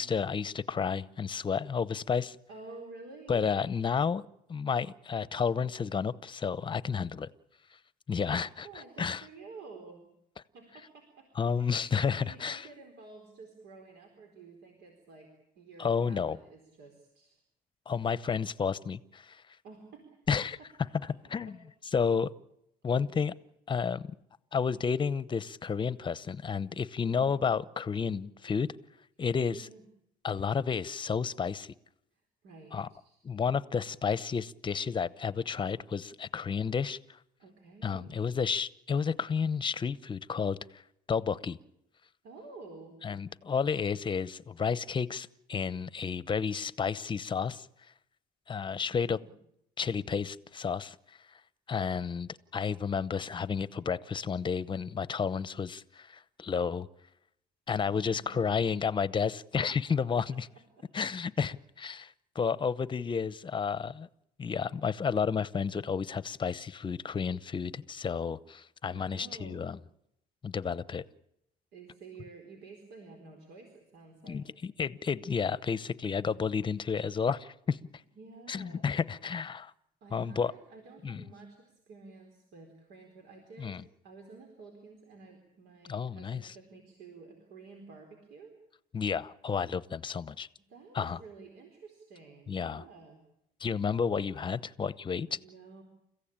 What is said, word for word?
used to, I used to cry and sweat over spice, Oh, really? but uh, now my uh, tolerance has gone up, so I can handle it. Yeah. Good. Good for you. Um, Do you think it involves just growing up, or do you think it's like your oh palate no. is just Oh, my friends forced me. So one thing, um, I was dating this Korean person, and if you know about Korean food, it is Mm, a lot of it is so spicy. Uh, right. one of the spiciest dishes I've ever tried was a Korean dish. Okay. Um, it was a sh it was a Korean street food called tteokbokki, Oh, and all it is is rice cakes in a very spicy sauce, uh, straight up chili paste sauce. And I remember having it for breakfast one day when my tolerance was low, and I was just crying at my desk in the morning. But over the years, uh, yeah, my a lot of my friends would always have spicy food, Korean food, so I managed to oh. um, develop it. Eh, So you're you basically have no choice, it sounds like. It it yeah, basically I got bullied into it as well. Yeah. I Um, but haven't, I don't have mm, much experience with Korean food. I did, mm. I was in the Philippines and I, my Oh, husband nice. took me to a Korean barbecue. Yeah. Oh, I love them so much. That was Uh-huh. really interesting. Yeah. Yeah. Do you remember what you had, what you ate? No,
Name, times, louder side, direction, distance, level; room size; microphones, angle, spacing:
voice 1, 0.0-2.4 3.3-7.3 8.1-9.2 11.4-12.7 15.8-16.4 17.9-19.4 20.3-20.6 21.3-21.6 21.9-22.3 22.8-23.3 23.7-24.1 24.5-28.7 29.2-29.7 30.2-31.7 32.7-32.9 33.2-37.0 37.8-40.8 41.1-41.6 43.0-47.7 48.5-49.2 49.8-51.0 51.7-56.9 57.7-60.5 60.9-64.1 64.4-69.8 70.4-71.0 74.2-77.8 78.5-79.7 80.1-80.5 81.0-81.2 83.6-83.8 85.9-86.5 88.9-90.5 90.9-91.2 92.5-92.8 93.6-95.4, left 6 dB, 30° left, 0.8 m, -31 dB
voice 2, 2.5-3.6 8.2-8.4 8.6-10.1 10.5-11.8 12.2-15.3 15.6-17.4 19.6-20.2 21.4-21.5 22.8-23.0 27.0-27.6 29.5-29.8 32.1-33.2 37.4-38.2 42.2-43.0 48.9-49.3 57.9-58.4 59.9-60.2 60.8-60.9 68.8-69.7 71.7-74.4 78.2-78.9 80.0-81.6 81.9-83.8 84.0-88.5 90.6-93.2 95.3-95.8, right 3 dB, 75° right, 4.4 m, -51 dB
29.5 x 15.5 x 8.9 m
cardioid pair, 110°, 17 cm